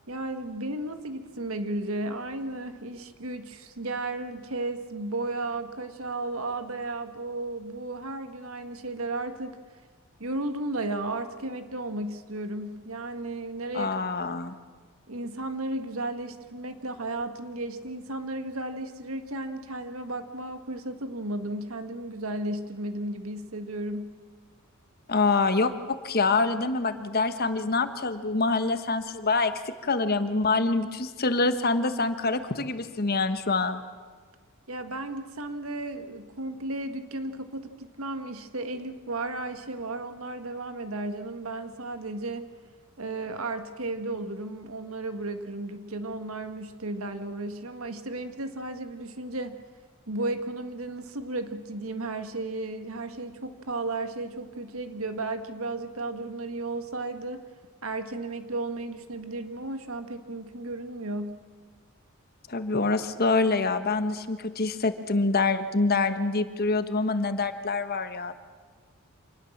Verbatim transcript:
Yani benim nasıl gitsin be Gülce? Aynı iş güç, gel, kes, boya, kaş al, ağda yap, bu, bu her gün aynı şeyler artık. Yoruldum da ya artık emekli olmak istiyorum. Yani nereye kadar? Aa, İnsanları güzelleştirmekle hayatım geçti. İnsanları güzelleştirirken kendime bakma fırsatı bulmadım. Kendimi güzelleştirmedim gibi hissediyorum. aa yok yok ya öyle deme bak gidersen biz ne yapacağız? Bu mahalle sensiz bayağı eksik kalır yani bu mahallenin bütün sırları sende sen kara kutu gibisin yani şu an. Ya ben gitsem de komple dükkanı kapatıp gitmem. İşte Elif var, Ayşe var. Onlar devam eder canım. Ben sadece e, artık evde olurum. Onlara bırakırım dükkanı. Onlar müşterilerle uğraşır. Ama işte benimki de sadece bir düşünce. Bu ekonomide nasıl bırakıp gideyim her şeyi? Her şey çok pahalı, her şey çok kötüye gidiyor. Belki birazcık daha durumları iyi olsaydı erken emekli olmayı düşünebilirdim ama şu an pek mümkün görünmüyor. Tabii orası da öyle ya. Ben de şimdi kötü hissettim derdim derdim deyip duruyordum ama ne dertler var ya.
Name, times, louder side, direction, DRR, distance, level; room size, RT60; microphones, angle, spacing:
voice 1, 0.1-9.6 10.2-14.1 15.1-24.1 34.7-42.5 43.0-49.6 50.1-57.4 57.8-61.4, right 2 dB, 75° right, 8 dB, 1.7 m, -34 dB
voice 2, 13.7-14.5 25.1-25.7 26.0-29.5 29.8-33.8 62.5-68.3, left 3 dB, 45° left, 10 dB, 1.3 m, -25 dB
26.5 x 20.0 x 7.3 m, 1.5 s
head